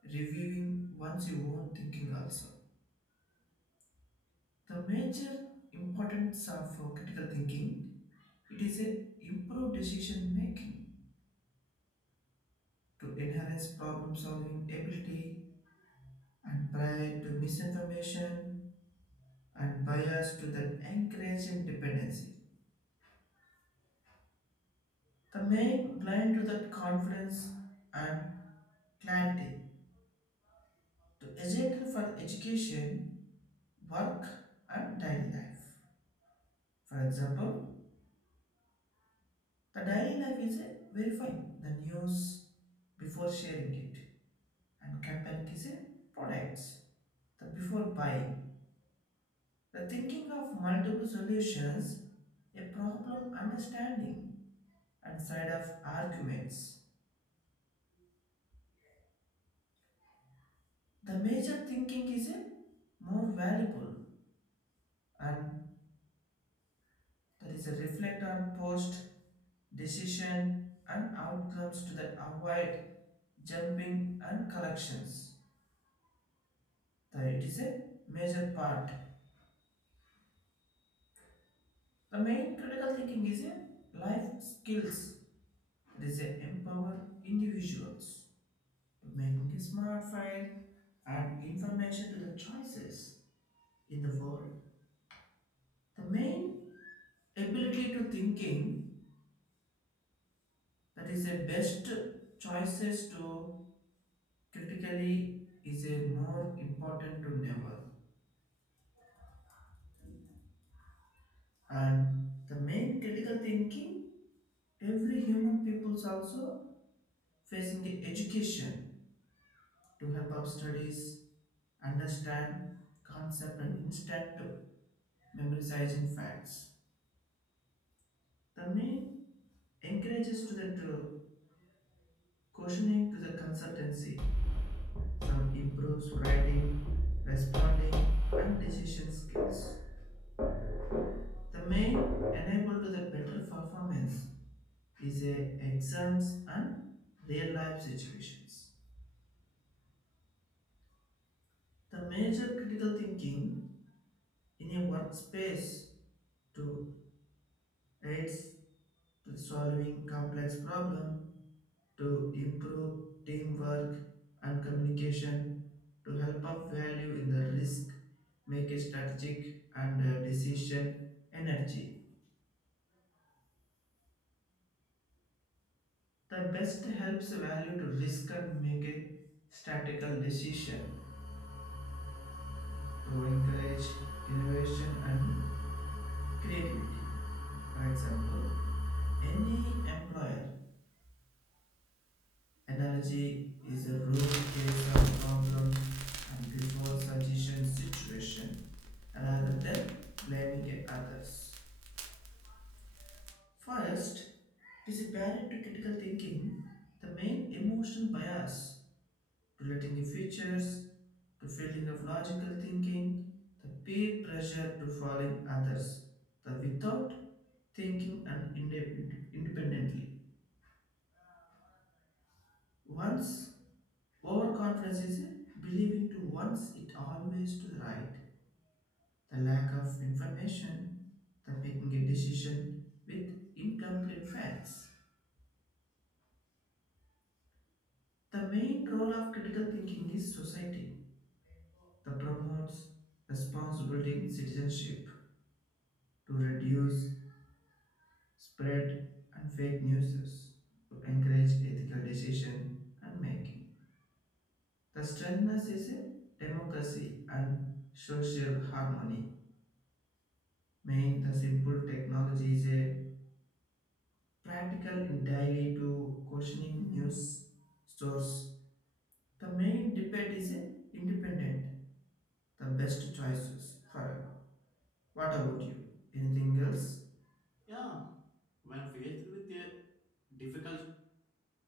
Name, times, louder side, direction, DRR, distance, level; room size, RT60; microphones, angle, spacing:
voice 1, 0.0-2.5 4.7-7.9 8.4-10.9 13.0-15.5 16.0-16.1 16.4-18.7 19.5-22.3 23.0-23.1 25.3-27.7 27.9-28.6 29.0-29.6 31.2-33.2 33.8-34.4 34.7-35.6 36.9-37.7 39.7-42.5 43.0-44.0 44.8-45.9 46.1-46.8 47.4-48.4 49.7-52.0 52.5-54.4 55.0-56.7 61.0-62.5 63.0-64.0 65.2-65.8 67.4-69.1 69.7-72.8 73.4-75.3 77.1-79.0 81.2-81.3 82.1-85.1 85.9-88.2 89.0-90.6 91.0-93.1 93.9-94.5 95.1-95.2 96.0-97.0 97.4-98.9 101.0-103.6 104.5-107.9 109.2-109.6 110.0-110.2 110.8-110.9 111.7-114.1 114.8-116.6 117.5-118.9 120.0-121.1 121.8-122.8 123.0-124.6 125.3-126.7 128.6-129.2 129.8-131.2 132.5-134.3 135.2-137.0 137.2-139.7 141.0-144.3 145.0-146.8 147.2-148.7 151.9-153.6 154.6-155.8 156.5-156.9 158.0-158.5 159.2-161.4 162.0-164.1 164.4-165.6 166.0-167.9 168.5-171.0 171.3-171.9 176.3-179.2 179.5-181.0 183.0-185.5 186.4-187.2 187.7-188.6 189.2-190.6 192.7-198.7 199.1-201.6 202.4-202.6 203.0-204.3 204.6-206.7 207.0-208.7 209.6-210.9 211.4-213.3 213.6-216.0 216.4-217.2 217.7-220.1 221.2-221.4 222.8-223.5 224.2-228.2 229.3-231.0 231.4-235.0 238.3-241.0 241.7-242.9 243.3-245.2 246.3-247.4 248.6-249.1 249.3-250.5 250.9-252.7 253.0-253.7 254.9-259.3 260.8-263.1 264.4-267.4 268.0-268.5 269.4-271.7 272.6-274.4 275.1-277.0, equal, 85° left, -2 dB, 0.9 m, -36 dB
sound 1, 134.2-142.4, equal, 20° right, 0.7 m, -33 dB
sound 2, 180.5-189.9, left 1 dB, 55° left, 0.6 m, -38 dB
Crackle, 194.1-203.3, right 2 dB, 75° right, 0.4 m, -40 dB
voice 2, 277.7-278.1 278.6-279.8 280.3-280.8, equal, 5° left, -8 dB, 0.9 m, -45 dB
2.4 x 2.2 x 2.6 m, 0.76 s
head